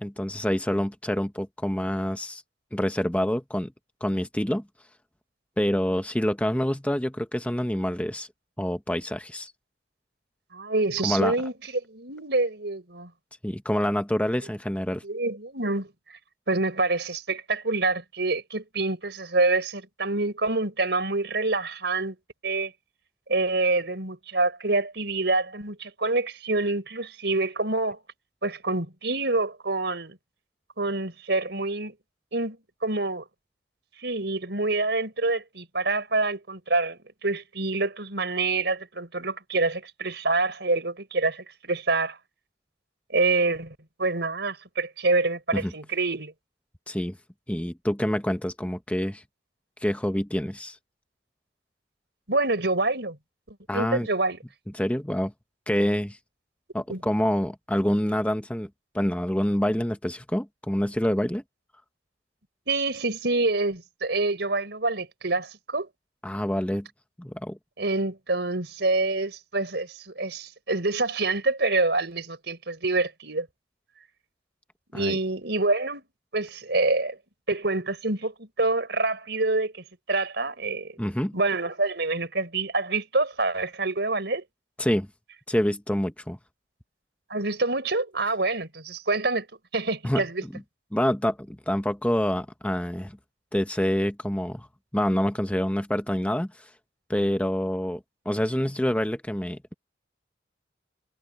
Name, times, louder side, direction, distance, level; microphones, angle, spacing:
voice 1, 0.0-2.4 2.7-3.7 4.0-4.6 5.6-8.3 8.6-9.5 11.0-11.3 13.4-15.0 45.5-45.7 46.9-47.2 47.5-49.2 49.8-50.8 53.7-54.1 54.7-55.3 55.7-56.2 56.7-58.7 58.9-61.4 66.2-66.9 67.2-67.6 74.9-75.2 81.0-81.3 84.8-85.1 85.5-86.4 90.0-90.3 90.9-93.2 93.5-94.7 94.9-96.7 97.1-99.7, equal, 5° left, 0.8 m, -26 dB
voice 2, 10.5-11.5 11.9-13.1 15.0-16.2 16.5-22.2 22.4-22.7 23.3-28.0 28.4-30.2 30.8-31.9 32.3-33.2 34.0-42.2 43.1-46.3 52.3-53.2 53.5-54.4 56.9-57.0 62.7-65.9 67.8-73.5 74.9-76.0 76.3-77.2 77.5-81.0 81.3-84.4 87.3-89.5 89.7-90.5, right 3 dB, 65° right, 4.4 m, -26 dB
head